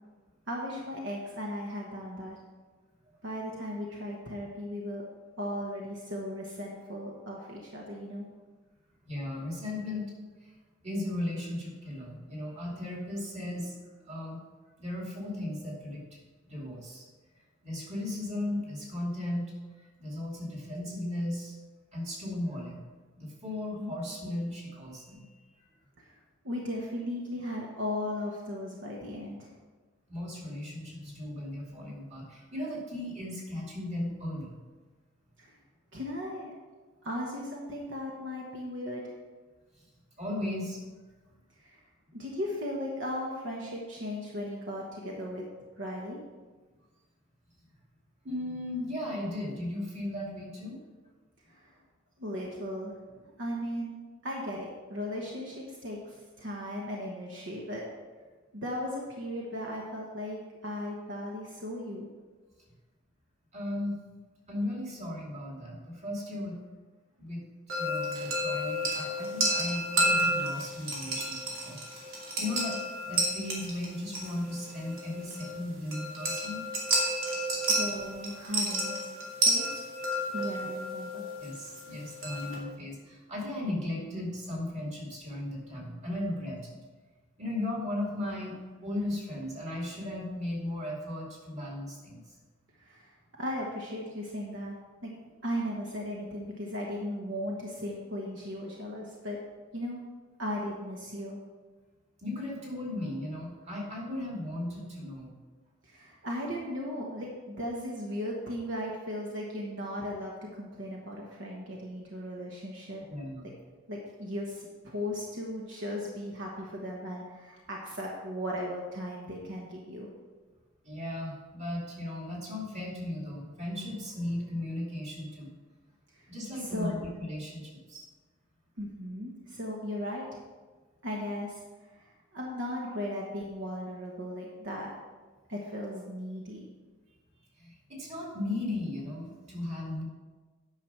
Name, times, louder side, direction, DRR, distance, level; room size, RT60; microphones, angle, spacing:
voice 1, 0.5-2.4 3.2-5.0 5.4-8.3 23.8-23.9 26.0-26.2 26.4-29.5 35.4-35.6 35.9-36.5 37.0-39.0 41.6-41.8 42.1-45.4 45.8-46.2 51.5-51.7 52.2-53.9 54.2-57.9 58.5-62.1 77.7-79.1 79.4-79.8 80.3-81.2 92.8-94.8 95.0-95.1 95.4-99.4 99.7-100.0 100.4-101.4 105.8-113.0 113.9-120.1 126.1-126.9 128.8-130.3 131.0-131.6 131.9-134.9 135.5-136.7, left 1 dB, 65° right, -2 dB, 1.2 m, -37 dB
voice 2, 9.1-10.1 10.8-13.8 14.0-14.4 14.8-16.0 16.5-17.1 17.6-19.5 19.8-21.5 21.9-22.8 23.2-25.3 30.1-34.6 40.2-40.8 43.6-43.7 48.2-50.8 63.5-64.0 64.5-66.6 67.2-67.4 67.8-76.6 81.4-86.7 87.4-92.2 102.2-105.3 113.1-113.5 120.8-125.5 126.3-128.0 137.6-140.0, left 1 dB, 35° right, -3 dB, 2.5 m, -36 dB
sound 1, 67.7-82.6, right 1 dB, 90° right, 2.5 m, -31 dB
9.5 x 5.9 x 5.9 m, 1.4 s
head